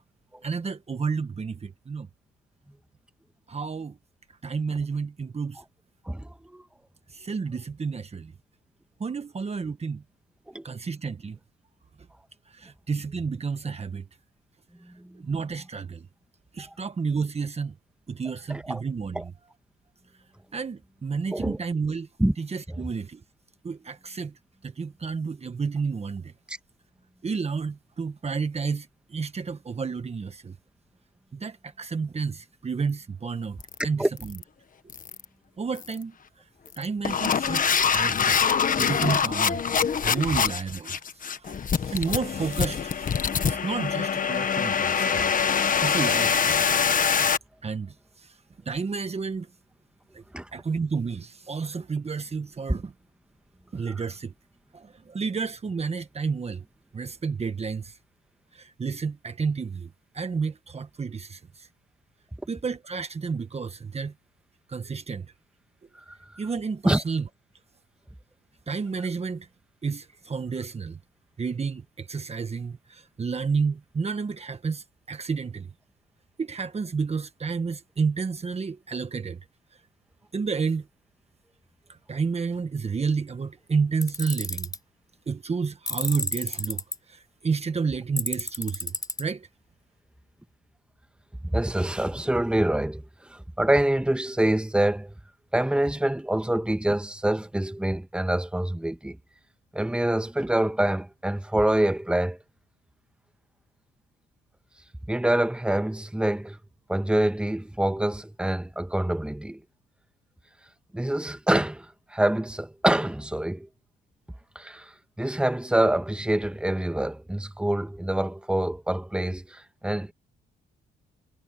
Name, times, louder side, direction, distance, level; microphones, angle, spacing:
voice 1, 0.4-2.1 3.5-4.0 4.4-5.6 7.1-8.3 9.0-10.0 10.6-11.4 12.5-14.0 15.2-16.1 16.5-17.7 18.1-19.3 20.5-22.1 22.4-23.2 23.6-24.3 24.6-26.3 27.2-30.6 31.3-34.3 35.6-36.1 36.8-38.4 38.8-39.6 40.0-46.6 47.6-48.3 48.6-49.5 50.1-50.2 50.5-52.9 53.7-54.3 54.7-56.6 56.9-58.0 58.5-61.7 62.5-64.1 64.7-65.3 66.4-67.2 68.7-69.5 69.8-71.0 71.4-75.7 76.4-79.4 80.3-80.9 82.1-84.7 85.3-86.8 87.1-89.5, right 5 dB, 30° right, 1.4 m, -31 dB
voice 2, 6.1-6.6 10.5-10.7 14.8-15.3 18.5-18.8 19.1-19.3 21.3-21.6 22.2-22.4 22.7-22.8 26.5-26.6 34.0-34.1 50.3-50.5 53.9-54.0 66.1-66.2 66.8-67.0 91.4-95.1 95.5-99.2 99.7-102.4 105.1-106.6 106.9-109.6 110.9-113.7 114.6-120.1, right 1 dB, 5° right, 1.7 m, -26 dB
sound 1, 33.6-33.8 34.2-34.4 34.9-35.2 35.8-36.0 36.7-47.4, left 7 dB, 45° left, 1.4 m, -24 dB
Tools, 84.0-84.8 85.9-87.0 88.2-89.2, left 2 dB, 20° left, 3.8 m, -31 dB
cardioid pair, 90°, 20 cm